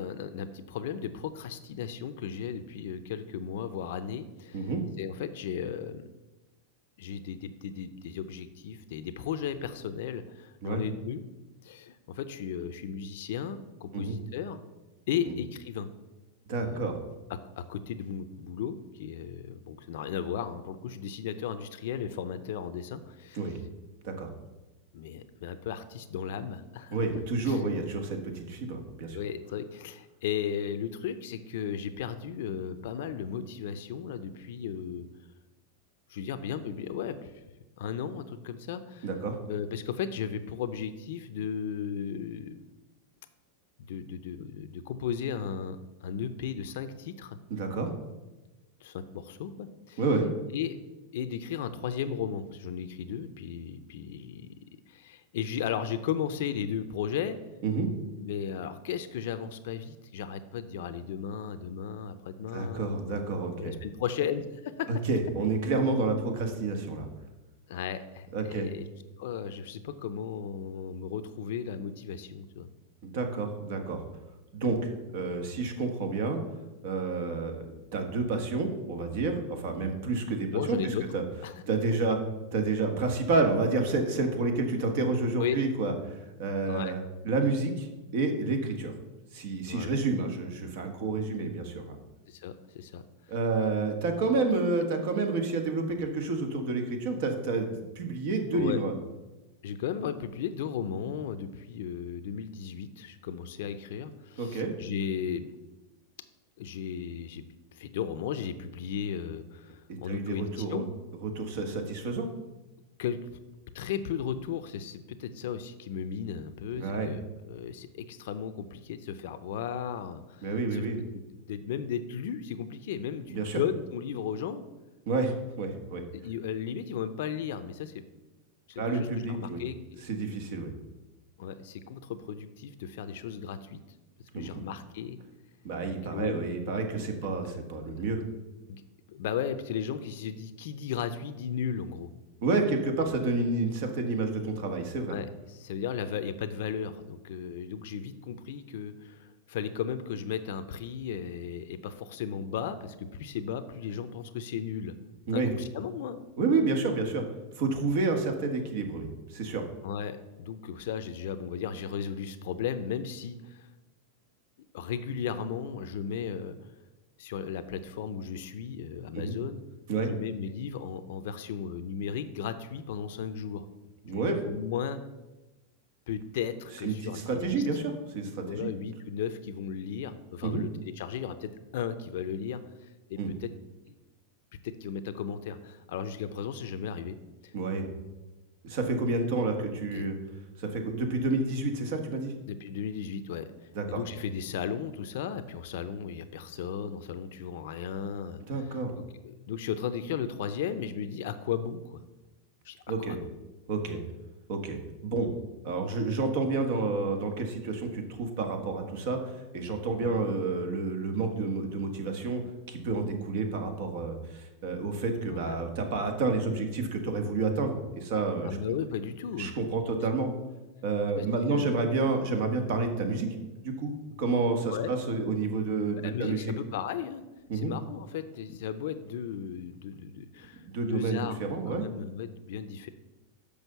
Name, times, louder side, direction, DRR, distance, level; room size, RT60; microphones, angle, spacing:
voice 1, 0.0-4.7 5.0-6.0 7.0-11.2 11.6-14.6 15.1-15.9 16.6-16.8 17.3-23.4 24.9-27.0 27.5-27.6 29.1-35.1 36.1-37.3 37.8-39.1 39.5-42.5 43.8-47.4 48.8-50.0 50.5-50.8 51.1-54.4 54.9-57.4 58.2-64.9 67.7-68.9 69.2-72.7 80.5-81.0 81.4-81.5 83.4-83.5 85.4-85.6 86.7-86.9 89.7-90.0 92.3-93.3 98.5-98.8 99.6-105.5 106.6-107.4 107.8-110.9 113.0-113.2 113.7-117.2 117.5-120.8 121.5-124.6 126.1-128.0 128.7-130.0 131.4-133.8 134.4-135.2 136.1-136.4 137.0-137.6 137.8-138.1 138.7-138.8 139.1-142.1 145.1-154.9 155.3-156.2 159.8-163.7 164.7-166.5 167.2-169.6 170.0-173.7 174.1-175.0 176.1-177.6 178.4-183.5 184.6-187.2 189.9-190.1 192.5-198.7 199.2-202.0 202.6-203.3 210.0-210.2 215.3-215.5 218.4-219.5 221.2-221.7 224.7-224.9 226.0-227.2 227.5-232.9, left 8 dB, 70° left, 10 dB, 0.6 m, -35 dB
voice 2, 16.5-16.9 23.3-23.6 24.0-24.3 26.9-29.2 39.0-39.4 47.5-47.9 50.0-50.3 57.6-57.9 62.5-63.7 64.9-67.1 68.3-68.7 73.0-74.0 74.5-76.4 76.8-77.7 77.9-81.2 81.7-82.2 82.5-87.9 88.1-88.9 89.3-92.0 93.3-98.9 104.4-104.7 110.1-110.8 111.2-112.3 116.8-117.1 120.4-121.0 123.3-123.6 125.1-126.0 128.8-129.6 130.1-130.7 134.3-134.6 135.6-138.2 142.4-145.1 155.3-155.5 156.4-157.2 157.6-159.6 169.1-169.3 169.9-170.1 174.0-174.4 176.8-178.7 180.4-180.6 183.2-183.3 187.5-187.9 188.6-190.2 190.6-192.3 193.7-194.0 198.5-198.9 202.9-203.2 203.7-204.0 204.5-205.3 205.6-212.4 212.7-218.5 219.4-220.3 220.8-223.3 223.6-223.9 224.2-226.5 227.5-227.7 230.6-231.9, right 3 dB, 65° right, 5 dB, 1.5 m, -29 dB
6.3 x 5.1 x 6.7 m, 1.1 s
supercardioid pair, 135°, 0 cm